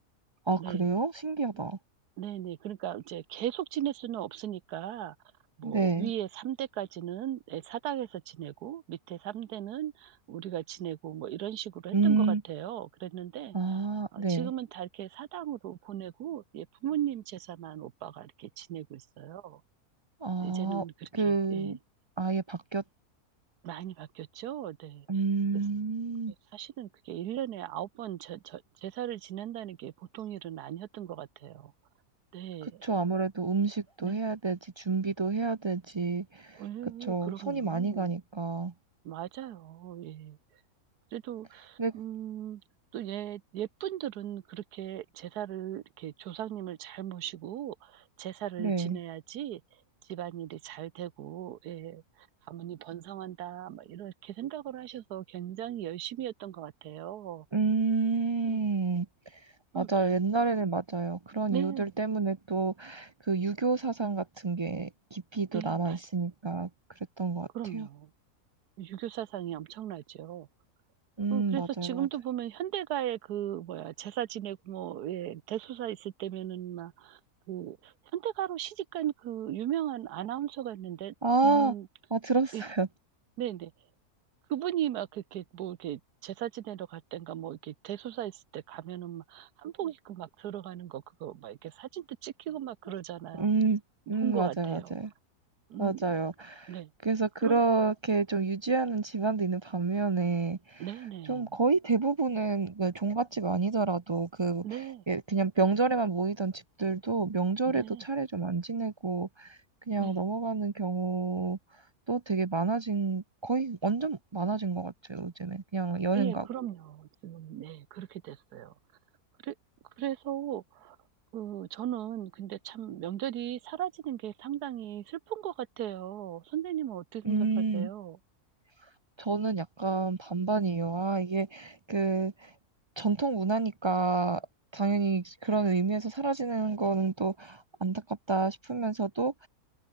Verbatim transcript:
아 네. 그래요? 신기하다. 네네. 그러니까 이제 계속 지낼 수는 없으니까 뭐 네. 위에 삼 대까지는 예 사당에서 지내고 밑에 삼 대는 우리가 지내고 뭐 이런 식으로 했던 것 음. 같아요. 그랬는데 아 어 네. 지금은 다 이렇게 사당으로 보내고 예 부모님 제사만 오빠가 이렇게 지내고 있어요. 아 이제는 그렇게 그 예. 아예 바뀌었 많이 바뀌었죠. 네. 그래서 음. 네 사실은 그게 일 년에 아홉 번 제 저 제사를 지낸다는 게 보통 일은 아니었던 것 같아요. 네. 그쵸. 아무래도 음식도 네. 해야 되지 준비도 해야 되지 예. 그쵸. 손이 많이 그럼요. 가니까. 맞아요. 예. 그래도 네. 음 또 옛 옛분들은 그렇게 제사를 이렇게 조상님을 잘 모시고 제사를 네. 지내야지 집안일이 잘 되고 예 '가문이 번성한다.' 막 이렇게 생각을 하셔서 굉장히 열심히 했던 것 같아요. 음. 음. 그 맞아요. 옛날에는 맞아요. 그런 이유들 네. 때문에 또 그 유교 사상 같은 게 깊이 또 네. 남아 맞 있으니까 그랬던 것 같아요. 그럼요. 유교 사상이 엄청나죠. 그 음 그래서 맞아요, 지금도 맞아요. 보면 현대가의 그 뭐야 제사 지내고 뭐 예 대소사 있을 때면은 막 그 현대가로 시집간 그 유명한 아나운서가 있는데 아. 음 아 예 들었어요. 네네. 그분이 막 그렇게 뭐 이렇게 제사 지내러 갈 땐가 뭐 이렇게 대소사 있을 때 가면은 막 한복 입고 막 들어가는 거 그거 막 이렇게 사진도 찍히고 막 그러잖아요. 음. 본 음 것 맞아요, 같아요. 맞아요. 음 맞아요. 네. 그래서 그런 그렇게 좀 유지하는 집안도 있는 반면에 좀 네네. 거의 대부분은 그 종갓집 아니더라도 그 네. 예 그냥 명절에만 모이던 집들도 명절에도 네. 차례 좀 안 지내고 그냥 네. 넘어가는 경우도 되게 많아진 거의 완전 많아진 것 같아요 요즘에. 그냥 여행 예 가고. 그럼요. 지금 네 그렇게 됐어요. 그래 그래서 그 저는 근데 참 명절이 사라지는 게 상당히 슬픈 것 같아요. 선생님은 어떻게 음. 생각하세요? 저는 약간 반반이에요. 아 이게 그 전통 문화니까 당연히 그런 의미에서 사라지는 거는 또 안타깝다 싶으면서도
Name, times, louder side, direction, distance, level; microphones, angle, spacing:
voice 1, 0.5-1.8 5.6-6.1 11.9-12.4 13.5-14.5 20.2-20.8 21.1-21.8 22.2-22.8 25.1-26.3 32.8-38.7 41.8-41.9 48.6-49.0 57.5-59.1 59.7-66.7 67.2-67.5 67.7-67.9 71.2-72.1 81.2-81.7 82.1-82.9 92.9-93.0 93.4-93.8 94.1-95.1 95.8-96.8 97.0-100.8 101.3-104.8 105.1-109.6 109.9-111.6 112.1-116.4 127.2-127.9 129.2-132.5 133.0-134.4 134.7-139.5, right 4 dB, 45° right, 0.3 m, -29 dB
voice 2, 2.2-5.1 5.6-13.6 14.1-19.6 20.4-21.8 23.6-25.1 26.5-31.7 32.3-32.8 34.0-34.2 36.6-38.1 39.0-40.4 41.1-42.6 42.9-49.6 50.1-57.5 58.4-58.6 59.7-59.9 61.5-61.9 65.5-66.0 67.5-68.1 68.8-70.5 71.3-77.2 77.5-81.1 81.4-81.9 82.5-82.6 83.4-83.7 84.5-93.5 94.2-94.9 95.7-96.1 96.7-96.9 97.4-97.6 100.8-101.5 104.6-105.0 107.7-108.0 110.0-110.2 116.1-118.7 119.4-119.5 120.0-121.0 121.3-128.2, right 11 dB, 85° right, 1.4 m, -37 dB
omnidirectional pair, 1.6 m